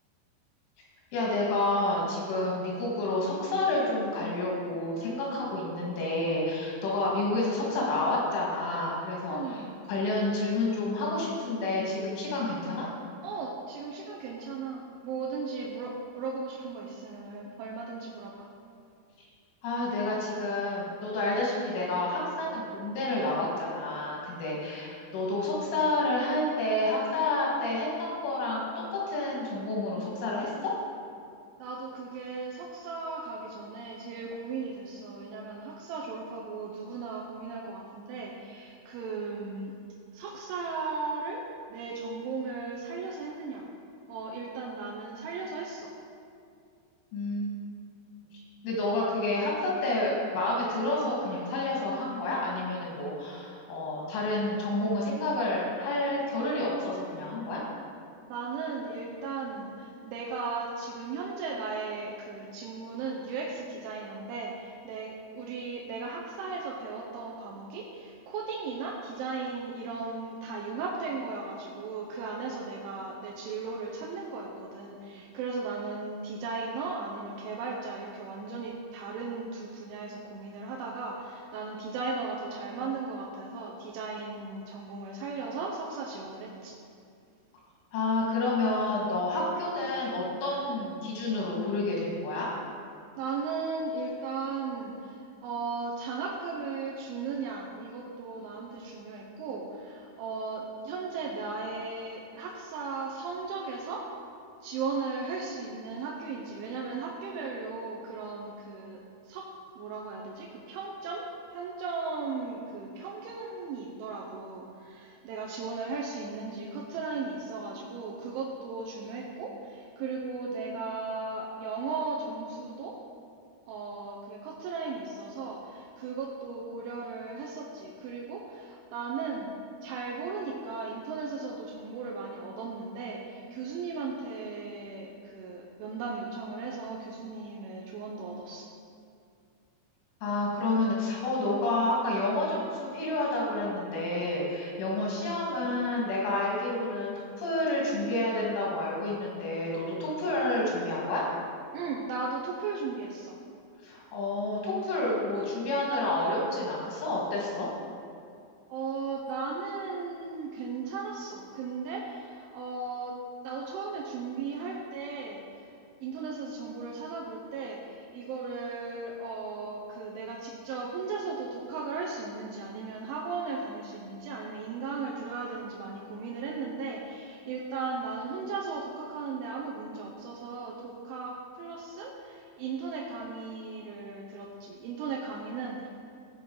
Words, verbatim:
야, 내가 지금 미국으로 석사를 좀 가려고 생각하고 있는데, 너가 미국에서 석사 나왔잖아. 그래서 응. 관련 질문 좀 하고 싶은데, 지금 시간 괜찮아? 어, 지금 시간 괜찮아. 뭐든지 물어, 물어보고 싶은 거 있으면 얼, 얼마든지 물어봐. 아, 내가 지금, 너도 알다시피 내가 학사는 공대를 나왔잖아. 근데 너도 석사를 할 때, 학사 때 했던 거랑 똑같은 전공으로 석사를 했어? 나도 그게 석사 가기 전에 제일 고민이 됐어. 왜냐면 학사 졸업하고 누구나 고민할 것 같은데, 그, 음, 석사를 내 전공을 살려서 했느냐? 어, 일단 나는 살려서 했어. 음. 근데 너가 그게 학사 때 마음에 들어서 그냥 살려서 한 거야? 아니면은 뭐, 어, 다른 전공을 생각을 할 겨를이 없어서 그냥 한 거야? 나는 일단 내가 지금 현재 나의 그 직무는 유엑스 디자이너인데 내 우리 내가 학사에서 배웠던 과목이 코딩이나 디자인 이런 다 융합된 거여가지고 그 안에서 내가 내 진로를 찾는 거였거든. 그래서 나는 디자이너 아니면 개발자 이렇게 완전히 다른 두 분야에서 고민을 하다가 나는 디자이너가 더 잘 맞는 것 같아서 디자인 전공을 살려서 석사 지원을 했지. 아, 그러면 너 학교는 어떤 기준으로 고르게 된 거야? 나는 일단 어, 장학금을 주느냐 이것도 나한테 중요했고 어, 현재 나의 학사 성적에서 지원을 할 수 있는 학교인지 왜냐면 학교별로 그런 그 석 뭐라고 해야 되지? 그 평점? 평점 그 평균이 있더라고. 내가 지원을 할 수 있는지 커트라인이 있어가지고 그것도 중요했고 그리고 내가 영어 점수도 어 그게 커트라인이 있어서 그것도 고려를 했었지. 그리고 나는 잘 모르니까 인터넷에서도 정보를 많이 얻었는데 교수님한테 그 면담 요청을 해서 교수님의 조언도 얻었어. 아, 그러면은, 어, 너가 아까 영어 점수 필요하다 그랬는데, 영어 시험은 내가 알기로는 토플을 준비해야 된다고 알고 있는데, 너도 토플을 준비한 거야? 응, 나도 토플 준비했어. 어, 토플 뭐 준비하느라 어렵진 않았어? 어땠어? 어, 나는 괜찮았어. 근데, 어, 나도 처음에 준비할 때 인터넷에서 정보를 찾아볼 때 이거를, 어, 그 내가 직접 혼자서도 독학을 할 수 있는지 아니면 학원을 다닐 수 있는지 아니면 인강을 들어야 되는지 많이 고민을 했는데 일단 나는 혼자서 독학하는데 아무 문제 없어서 독학 플러스 인터넷 강의를 들었지. 인터넷 강의는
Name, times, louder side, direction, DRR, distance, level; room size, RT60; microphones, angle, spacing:
voice 1, 1.1-9.6 9.9-12.9 19.6-30.7 47.1-47.5 48.6-57.6 87.9-92.5 140.2-151.3 153.8-157.7, left 2 dB, 85° left, -4 dB, 4.4 m, -29 dB
voice 2, 9.3-9.7 13.2-18.5 31.6-39.7 40.1-41.4 41.7-43.6 44.1-45.9 58.3-86.8 93.2-104.0 104.6-109.0 109.2-109.4 109.8-111.2 111.5-122.9 123.7-129.5 129.8-138.7 151.7-153.4 158.7-163.1 163.4-185.9, right 4 dB, 85° right, -2 dB, 3.3 m, -36 dB
16.0 x 5.8 x 3.9 m, 2.4 s
omnidirectional pair, 5.4 m